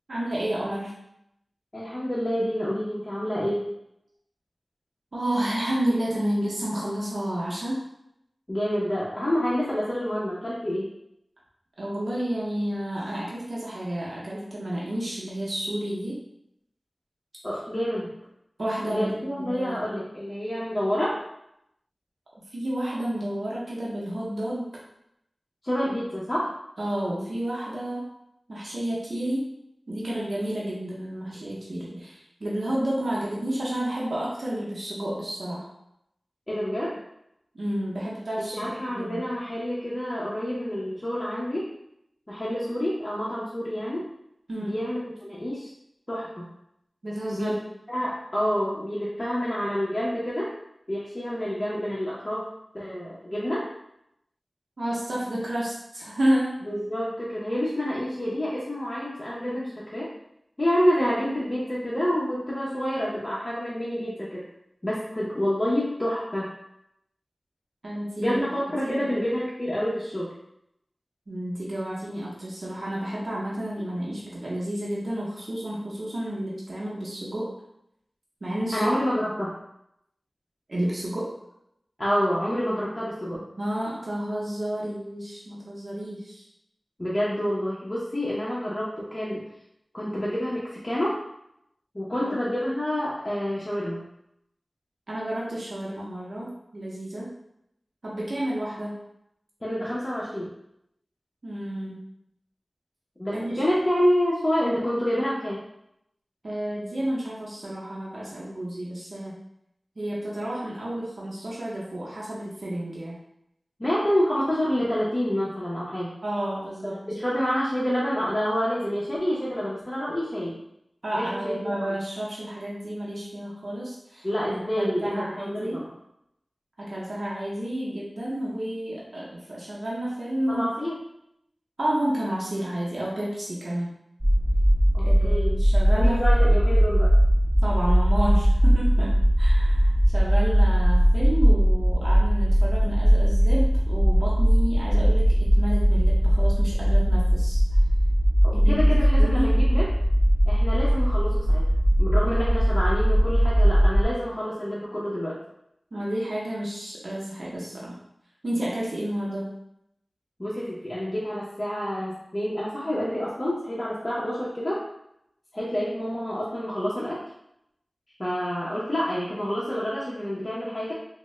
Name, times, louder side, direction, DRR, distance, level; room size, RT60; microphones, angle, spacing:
voice 1, 0.1-1.0 5.1-7.8 11.8-16.2 18.6-19.8 22.5-24.7 26.8-28.1 28.5-29.5 29.9-35.7 37.5-39.2 44.5-44.7 47.0-47.5 54.8-56.6 67.8-68.3 68.8-69.1 71.3-77.5 78.4-78.9 80.7-81.3 83.3-86.4 92.1-92.3 95.1-97.3 98.0-99.0 101.4-102.0 103.3-103.6 106.4-109.4 110.0-113.2 116.2-117.0 121.0-124.3 124.8-125.8 126.8-130.6 131.8-133.9 135.0-136.2 137.6-147.6 148.5-148.9 149.2-149.5 155.9-158.0 158.4-159.5, right 1 dB, 75° right, -6 dB, 0.6 m, -30 dB
voice 2, 1.7-3.7 8.5-10.9 17.4-18.1 18.9-21.2 25.6-26.5 36.5-37.0 38.4-41.7 42.3-44.1 44.6-45.7 46.1-46.5 47.3-47.6 47.9-50.5 50.9-52.4 52.7-53.6 56.7-60.1 60.6-64.5 64.8-66.5 68.2-70.3 78.7-79.5 82.0-83.4 87.0-89.5 89.9-91.2 91.9-94.0 99.6-100.5 103.2-105.6 113.8-116.1 117.1-120.6 121.1-121.8 124.2-125.9 130.5-131.0 134.9-135.6 135.9-137.1 148.4-149.9 150.5-151.7 152.0-155.4 160.4-164.8 165.5-167.2 168.2-170.9, equal, 35° left, -8 dB, 0.7 m, -28 dB
sound 1, 134.2-154.0, equal, 15° right, 1.0 m, -20 dB
3.4 x 2.1 x 3.1 m, 0.79 s
wide cardioid pair, 50°, 0 cm